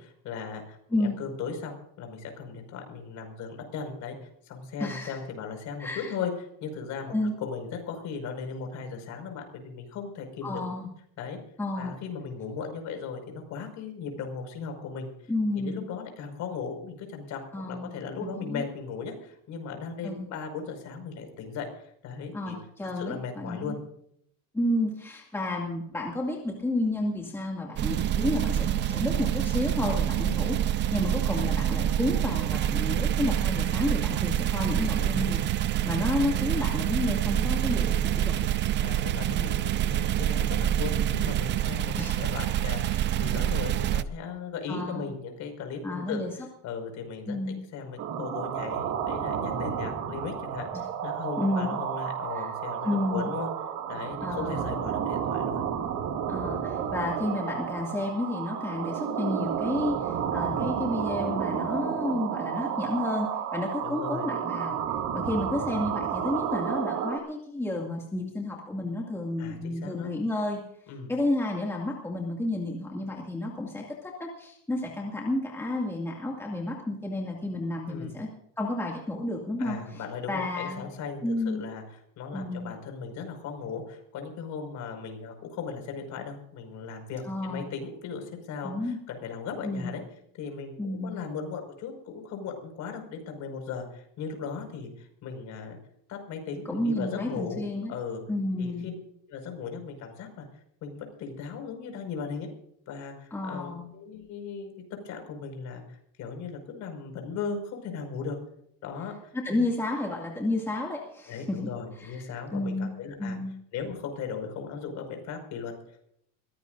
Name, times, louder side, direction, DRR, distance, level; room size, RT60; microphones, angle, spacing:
voice 1, 0.0-6.3 6.6-10.6 11.2-11.4 11.8-22.6 22.8-23.8 35.0-35.3 38.8-47.4 47.7-53.5 53.9-55.6 63.8-64.3 69.4-70.1 70.9-71.1 77.9-78.2 79.6-81.8 82.2-90.0 90.3-95.8 96.1-98.2 98.6-98.7 99.3-100.5 100.8-102.5 102.9-108.4 108.8-109.7 111.3-113.4 113.7-115.7, left 5 dB, 50° left, 4 dB, 5.6 m, -37 dB
voice 2, 4.8-5.2 5.8-6.1 7.1-7.3 10.4-10.9 11.6-12.0 15.3-15.8 17.5-17.9 18.2-18.6 20.0-20.3 22.3-23.8 24.5-35.4 35.8-38.3 42.0-42.2 44.7-45.1 45.8-46.3 47.3-47.6 51.4-51.8 52.3-52.5 52.8-53.3 54.2-54.6 56.3-64.8 65.1-70.6 71.1-78.3 78.6-79.8 80.3-80.8 81.2-81.6 82.3-82.7 87.3-87.7 88.6-89.0 89.6-89.9 90.8-91.2 96.7-97.9 98.3-98.9 103.3-103.9 109.4-111.7 112.0-112.2 112.5-112.9 113.2-113.5, left 2 dB, 5° left, -1 dB, 2.3 m, -31 dB
sound 1, 27.8-44.0, right 11 dB, 30° right, 0.4 m, -27 dB
Huge Abstract Insects, 48.0-67.2, right 8 dB, 50° right, 2.3 m, -31 dB
22.5 x 16.5 x 2.6 m, 0.71 s
cardioid pair, 145°, 37 cm